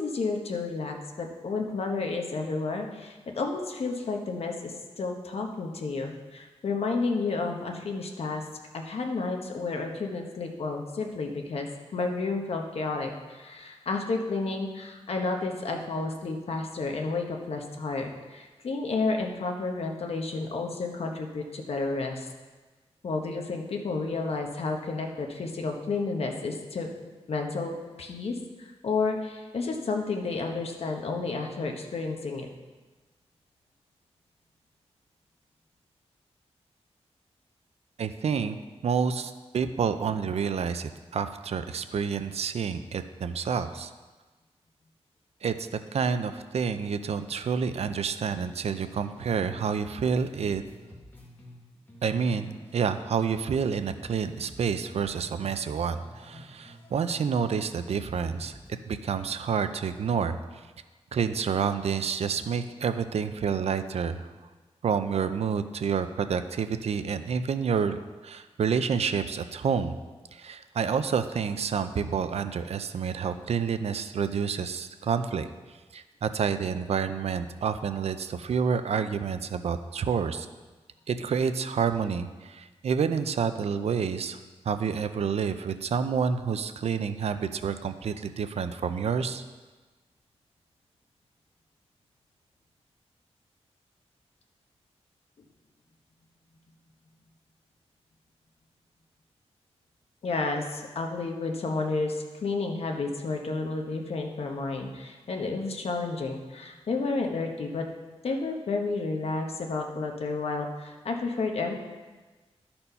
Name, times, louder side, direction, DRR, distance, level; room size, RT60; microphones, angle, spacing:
voice 1, 0.0-8.4 8.7-22.3 23.0-26.9 27.3-32.5 100.2-107.8 108.2-111.7, left 3 dB, 65° left, 3 dB, 1.1 m, -31 dB
voice 2, 38.0-38.6 38.8-43.9 45.4-50.6 52.0-60.4 61.1-64.3 64.8-69.9 70.3-75.5 75.9-80.5 81.1-84.4 84.7-89.4, right 6 dB, 70° right, 10 dB, 0.5 m, -29 dB
sound 1, 48.7-49.6 49.9-53.6 53.9-57.6 57.9-58.7, left 1 dB, 20° left, 1.4 m, -49 dB
12.0 x 4.3 x 5.5 m, 1.3 s
wide cardioid pair, 150°, 11 cm